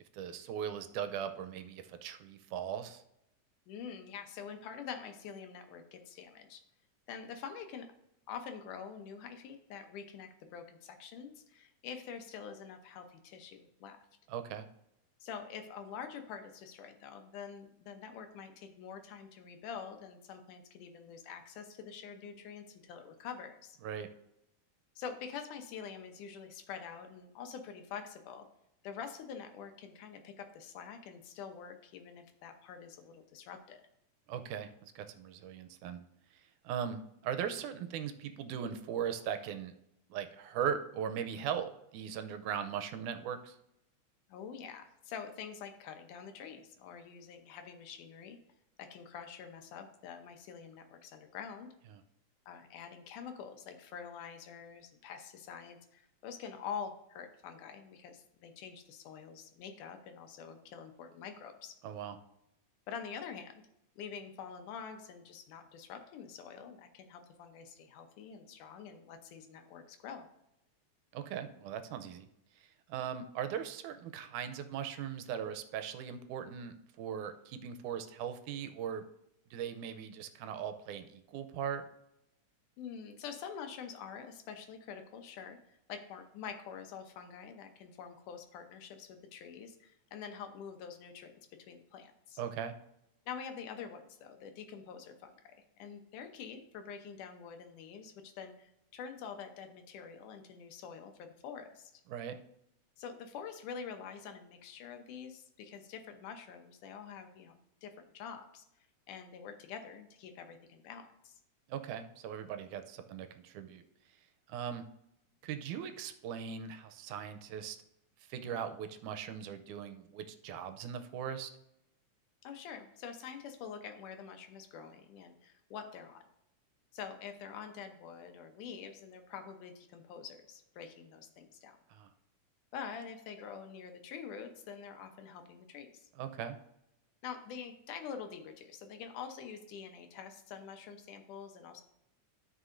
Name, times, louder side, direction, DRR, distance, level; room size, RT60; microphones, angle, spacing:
voice 1, 0.1-3.0 14.3-14.7 23.8-24.1 34.3-36.0 36.3-39.7 40.1-43.6 61.8-62.2 71.1-72.3 72.9-79.1 79.5-81.9 92.4-92.7 102.1-102.4 111.7-113.8 114.5-114.9 115.4-117.8 118.3-121.5 131.9-132.1 136.2-136.6, right 8 dB, 85° right, 8 dB, 2.1 m, -39 dB
voice 2, 3.7-6.6 7.1-7.9 8.3-14.0 15.2-23.8 25.0-28.5 28.8-33.8 44.3-48.4 48.8-51.7 52.5-61.7 62.9-63.6 64.0-70.3 82.8-91.3 91.7-92.4 93.3-95.5 95.8-102.0 103.0-108.6 109.1-111.4 122.4-126.2 126.9-131.8 132.7-136.1 137.2-141.8, left 7 dB, 85° left, 6 dB, 2.4 m, -46 dB
13.0 x 5.5 x 2.6 m, 0.81 s
omnidirectional pair, 3.6 m